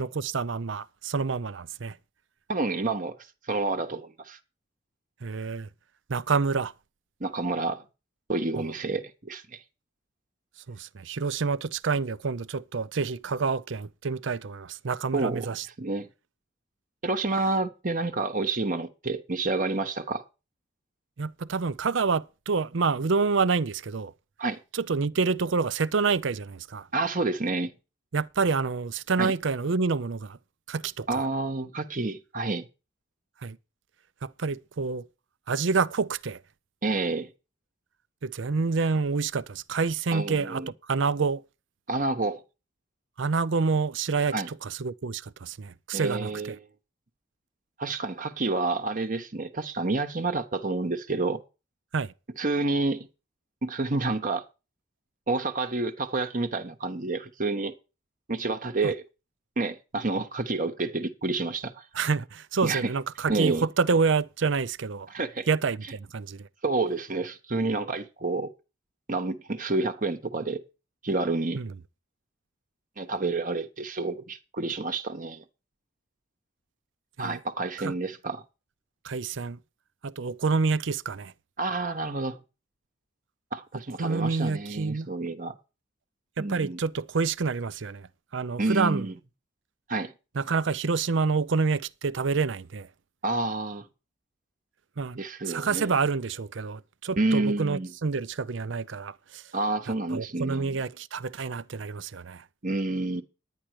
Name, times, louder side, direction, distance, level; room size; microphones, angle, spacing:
voice 1, 0.0-2.0 5.2-5.7 6.1-6.7 10.7-15.7 21.2-24.1 24.7-26.9 28.1-30.4 30.7-31.2 33.4-33.6 34.2-35.0 35.5-36.4 38.2-40.6 40.9-41.4 43.2-46.6 51.9-52.1 61.9-65.1 65.5-66.5 71.6-71.7 77.2-77.4 77.8-77.9 79.0-79.6 80.0-81.3 84.0-85.1 86.4-88.1 88.3-89.1 90.4-92.9 95.0-95.2 95.5-99.4 100.1-102.4, right 4 dB, 65° right, 0.6 m, -28 dB
voice 2, 2.5-3.1 3.5-4.4 7.2-7.8 8.3-9.6 15.1-15.5 15.8-16.1 17.0-20.2 24.4-24.6 26.9-27.7 29.2-29.3 31.1-32.7 36.8-37.3 40.1-40.7 41.9-42.4 44.3-44.5 45.9-46.6 47.8-51.4 52.4-53.1 53.6-54.4 55.3-57.7 58.3-59.0 59.6-61.8 62.6-62.9 63.3-63.6 65.1-65.5 66.6-68.5 69.1-70.6 71.0-71.6 73.0-75.4 77.2-78.4 81.6-82.4 83.5-85.5 86.4-86.8 88.6-89.1 89.9-90.1 93.2-93.9 95.2-95.9 97.2-97.9 99.5-100.8 102.6-103.2, right 3 dB, 40° right, 1.1 m, -29 dB
10.5 x 10.0 x 4.7 m
head